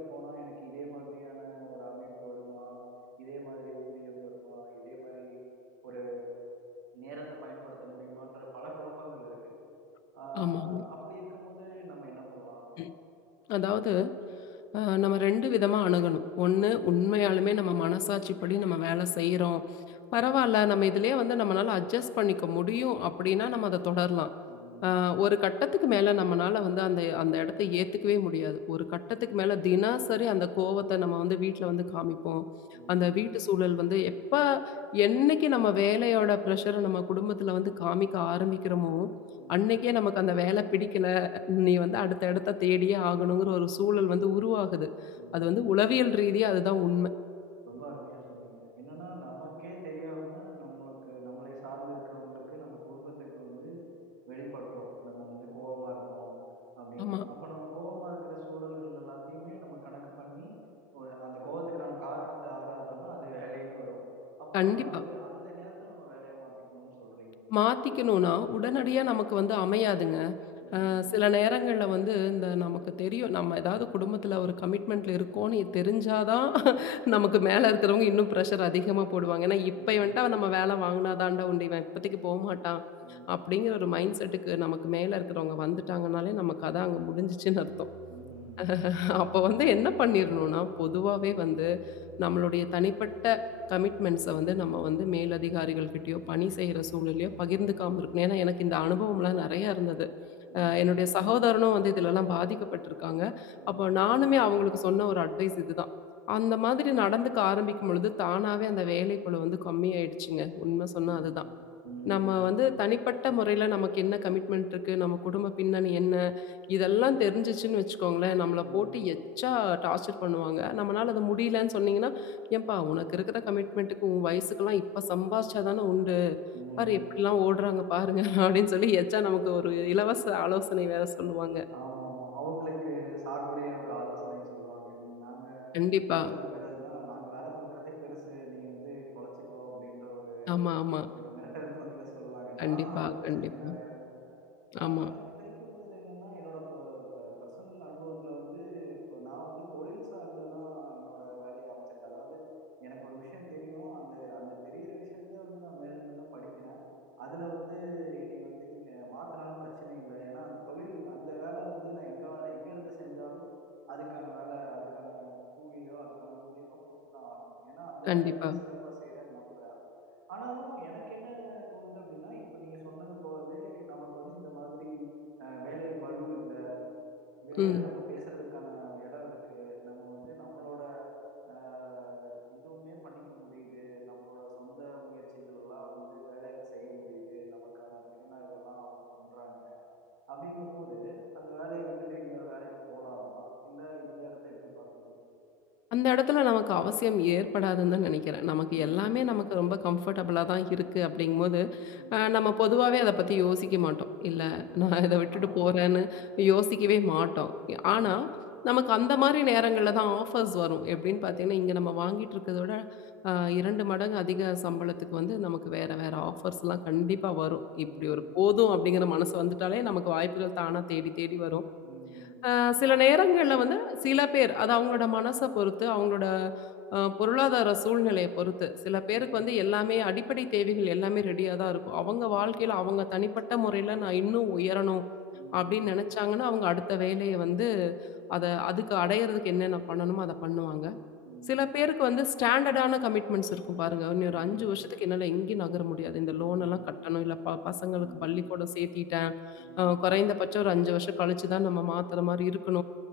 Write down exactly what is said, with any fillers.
போனால் எனக்கு இதே மாதிரியான ஒரு அமைப்பு வருமா, இதே மாதிரி ஊதியம் வருமா, இதே மாதிரி ஒரு நேரத்தை பயன்படுத்த முடியுமான்ற பல குழப்பங்கள் இருக்கு. ஆ ஆமாங்க. அப்படி இருக்கும்போது நம்ம என்ன பண்ணலாம்? ம். அதாவது அ நம்ம ரெண்டு விதமா அணுகணும். ஒண்ணு உண்மையாலுமே நம்ம மனசாட்சிப்படி நம்ம வேலை செய்றோம். பரவால்ல நம்ம இதிலயே வந்து நம்மனால அட்ஜஸ்ட் பண்ணிக்க முடியும் அப்டின்னா நம்ம அத தொடரலாம். ம்ஹ்ம். அ ஒரு கட்டத்துக்கு மேல நம்மனால வந்து அந்த அந்த இடத்த ஏத்துக்கவே முடியாது. ஒரு கட்டத்துக்கு மேல தினசரி அந்த கோவத்த நம்ம வந்து வீட்ல வந்து காமிப்போம். அந்த ம். வீட்டு சூழல் வந்து எப்ப என்னைக்கு நம்ம வேலையோட ப்ரெஷர நம்ம குடும்பத்தில வந்து காமிக்க ஆரம்பிக்கிறோமோ, அன்னைக்கே நமக்கு அந்த வேல பிடிக்கல. நீ வந்து அடுத்த இடத்த தேடியே ஆகணுங்கிற ஒரு சூழல் வந்து உருவாகுது. அது ம். வந்து உளவியல் ரீதியா அதுதான் உண்ம. ரொம்ப அருமையா சொன்னீங்க. என்னன்னா, நமக்கே தெரியாம நமக்கு நம்மளை சார்ந்து இருக்கிறவங்களுக்கு, நம்ம குடும்பத்துக்கு வந்து வெளிப்படுத்துறோம். நம்ம வந்து கோவமா இருக்கோம் அப்படின்னு. ஆமா. அப்ப நம்ம கோவமா இருக்கிற சூழல்கள் எல்லாத்தையுமே நம்ம கணக்கு பண்ணி, ஒரு அந்த கோவத்துக்கான காரணத்த ஆராய்ஞ்சோம்னா, அது வேலைன்னு வரும். அப்ப நம்ம கண்டிப்பா. வந்து அந்த நேரத்துல நம்ம வேலைய மாத்திக்கணும்னு சொல்றீங்க. மாத்திக்கணும்னா, உடனடியா நமக்கு வந்து அமையாதுங்க. அ ம். சில நேரங்கள்ல வந்து இந்த நமக்கு தெரியும். நம்ம ஏதாவது குடும்பத்தில ஒரு கமிட்மெண்ட்ல இருக்கோன்னு தெரிஞ்சா தான் நமக்கு மேல இருக்கிறவங்க இன்னும் பிரஷர் அதிகமா போடுவாங்க. ஏன்னா, இப்ப இவன்ட்ட நம்ம வேல வாங்குனா தான்டா உண்டு. இவன் இப்பதைக்கு போமாட்டான். ம். அப்படிங்கிற ஒரு மைண்ட் செட்டுக்கு நமக்கு மேல இருக்கிறவங்க வந்துட்டாங்கனாலே, நம்ம கத அங்க முடிஞ்சுச்சுன்னு அர்த்தம். ம். அப்ப வந்து என்ன பண்ணிரணும்னா, பொதுவாவே வந்து நம்மளுடைய தனிப்பட்ட கமிட்மெண்ட்ஸ வந்து நம்ம வந்து மேலதிகாரிகள் கிட்டயோ, பணி செய்ற சூழல்லயோ பகிர்ந்துக்காம இருக்கணும். ஏன்னா, எனக்கு இந்த அனுபவம்லாம் நெறையா இருந்தது. அ ம். என்னுடைய சகோதரனும் வந்து இதுலலாம் பாதிக்கப்பட்டுருக்காங்க. அப்போ நானுமே அவங்களுக்கு சொன்ன ஒரு அட்வைஸ் இதுதான். அந்த மாதிரி நடந்துக்க ஆரம்பிக்கும் பொழுது, தானாவே அந்த வேலைப்பளு வந்து கம்மியாயிடுச்சுங்க. உண்ம சொன்னா அதுதான். நம்ம ம். வந்து தனிப்பட்ட முறையில நமக்கு என்ன கமிட்மெண்ட் இருக்கு, நம்ம குடும்ப பின்னணி என்ன, இதெல்லாம் தெரிஞ்சுச்சுன்னு வச்சுக்கோங்களேன், நம்மள போட்டு ம். எச்சா டார்ச்சர் பண்ணுவாங்க. நம்மனால அது முடியலன்னு சொன்னீங்கன்னா, "ஏன்பா உனக்கு இருக்கிற கமிட்மெண்ட்டுக்கு உன் வயசுக்கெல்லாம் இப்ப சம்பாதிச்சா தானே உண்டு. பாரு ம். எப்படிலாம் ஓடுறாங்க பாருங்க" அப்படின்னு சொல்லி எச்சா நமக்கு ஒரு இலவச ஆலோசனை வேற சொல்லுவாங்க. ஆமாமா. அவங்களுக்கு சார்புடைய ஒரு ஆலோசனை சொல்லுவாங்க. நாங்க கண்டிப்பா. முடிச்சதுக்கு பிறகு தான் நாங்க வேல பண்றதே பெருசு. நீ வந்து பொழச்சுக்கோ அப்படின்ற ஒரு ஆமா, ஆமா. ஒரு மிரட்டல் தொனியில சொல்லுவாங்க. நானும் கண்டிப்பா, அனுபவிச்சிருக்கேன் கண்டிப்பா. நெறையா. ஆ ஆமா. இதுல இருக்கும்போது என்னன்னா, என்னோட ப ப பெர்சனல் அனுபவத்துல வந்து, இப்போ நான் வந்து தொழில் சார்ந்து தான் என்னோட வேலைய அமைச்சிருக்கேன். அதாவது எனக்கு ஒரு விஷயம் தெரியும். அந்த அந்த தெரியிற விஷயத்த வந்து நான் மேலும் மேலும் படிக்கிறேன். அதுல வந்து என்னைய வந்து நீங்க மாத்துனாலும் பிரச்சனை இல்ல. ஏன்னா அந்த தொழில் அந்த வேலை வந்து நான் எங்க வேலை எங்க இருந்து செஞ்சாலும் அதுக்கான வேலை, அதுக்கான கூலியோ, அதுக்கான ஊதியமோ குடுத்து தான் ஆகணும். ஏன்னா அந்த வேலைய கண்டிப்பா. வந்து சிறப்பா செய்றேன்னு நம்புறேன். ஆனாலும் எனக்கு என்ன தோணுது அப்டின்னா, இப்ப நீங்க சொன்னது போலவே நமக்கு வந்து இந்த மாதிரி அ வேலை பளு இல்ல. வெளிய நம்ம ம். பேசுறதுக்கான இடம் இருக்கு. நம்ம வந்து நம்மளோட அ இதுவுமே பண்ணிக்க முடியுது. நம்மளோட சொந்த முயற்சிகள்லாம் வந்து வேலையில செய்ய முடியுது. நமக்கான பணியாள்கள்லாம் அவங்க பண்றாங்க. அப்படிங்கும்போது, அந்த வேலைய விட்டுட்டு இன்னொரு வேலைக்கு போலாமா? இல்ல இந்த இடத்த எப்படி பார்க்குறீங்க? அந்த இடத்துல நமக்கு அவசியம் ஏற்படாதுன்னு தான் நினைக்கிறேன். நமக்கு எல்லாமே நமக்கு ரொம்ப கம்ஃபர்டபுளா தான் இருக்கு அப்படிங்கும்போது, அ ம். நம்ம பொதுவாவே அத பத்தி யோசிக்க மாட்டோம். இல்ல நான் இத விட்டுட்டு ஆமா. போறேன்னு யோசிக்கவே மாட்டோம். ஆனா, நமக்கு அந்த மாரி நேரங்கள்ல தான் ஆஃபர்ஸ் வரும். எப்படின்னு பார்த்தீங்கன்னா, இங்க நம்ம வாங்கிட்டு இருக்கிறத விட அ இரண்டு மடங்கு அதிக சம்பளத்துக்கு வந்து நமக்கு வேற வேற ஆஃபர்ஸ்லாம் கண்டிப்பா வரும். இப்படி ஒரு ம். போதும் அப்படிங்கிற மனசு வந்துட்டாலே நமக்கு வாய்ப்புகள் தானா தேடி தேடி வரும். ம். அ சில நேரங்கள்ல வந்து சில பேர் அது அவங்களோட மனச பொறுத்து, அவங்களோட அ பொருளாதார சூழ்நிலைய பொறுத்து. சில பேருக்கு வந்து எல்லாமே அடிப்படை தேவைகள் எல்லாமே ரெடியா தான் இருக்கும். அவங்க வாழ்க்கையில அவங்க தனிப்பட்ட முறையில நான் இன்னும் உயரணும் ம். அப்படின்னு நெனச்சாங்கன்னா, அவங்க அடுத்த வேலைய வந்து அத அதுக்கு அடையறதுக்கு என்னென்ன பண்ணணுமோ அத பண்ணுவாங்க. ம். சில பேருக்கு வந்து ஸ்டாண்டர்டான கமிட்மெண்ட்ஸ் இருக்கும் பாருங்க. "இன்னும் ஒரு ஐந்து வருஷத்துக்கு என்னால எங்கேயும் நகர முடியாது. இந்த லோன் எல்லாம் கட்டணும். இல்ல ப பசங்களுக்கு பள்ளிக்கூடம் சேர்த்திட்டேன். அ குறைந்தபட்சம் ஒரு ஐந்து வருஷம் கழிச்சு தான் நம்ம மாத்துற மாரி இருக்கணும்."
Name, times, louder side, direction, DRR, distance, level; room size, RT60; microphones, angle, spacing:
voice 1, 0.0-2.8 3.2-5.4 5.8-6.3 6.9-9.5 10.1-12.7 20.1-20.5 24.5-24.9 32.7-33.3 39.3-39.7 45.2-45.7 47.6-53.8 54.3-56.4 56.8-60.6 60.9-64.0 64.4-67.4 70.6-71.1 79.7-80.2 83.0-83.3 88.1-88.7 90.2-90.3 100.5-101.0 103.6-103.9 111.0-111.6 111.8-112.4 118.6-118.9 126.5-127.1 131.7-135.7 136.1-140.5 141.1-144.4 144.8-152.4 152.8-156.8 157.2-163.5 163.9-169.8 170.3-175.1 175.4-176.8 177.4-181.1 181.5-189.8 190.3-195.2 198.7-199.2 201.9-202.2 204.4-205.7 207.8-208.2 213.4-213.7 217.8-218.3 221.8-222.4 229.1-229.5 232.2-232.6 235.3-236.0 241.2-241.7 244.3-244.7 246.4-246.9 248.0-248.4 249.6-250.0, right 1 dB, 60° right, -1 dB, 1.6 m, -43 dB
voice 2, 10.4-10.8 12.8-12.9 13.5-14.1 14.7-19.6 20.1-24.3 24.8-32.4 32.9-34.6 34.9-39.1 39.5-44.9 45.3-47.1 57.0-57.3 64.5-65.0 67.5-70.4 70.7-82.8 83.1-87.9 88.6-91.8 92.2-93.4 93.7-100.1 100.5-105.9 106.3-111.4 112.1-124.8 125.1-126.4 126.8-131.6 135.7-136.3 140.5-141.1 142.6-143.8 144.7-145.1 168.1-168.6 177.6-177.9 195.9-208.3 208.6-212.9 213.2-221.6 222.4-235.0 235.5-238.0 238.3-241.0 241.5-249.3 249.8-252.8, left 10 dB, 40° left, 13 dB, 0.4 m, -28 dB
sound 1, 87.7-98.6, right 1 dB, 55° left, 0.8 m, -53 dB
8.9 x 5.9 x 7.0 m, 2.8 s
figure-of-eight pair, 80°, 10 cm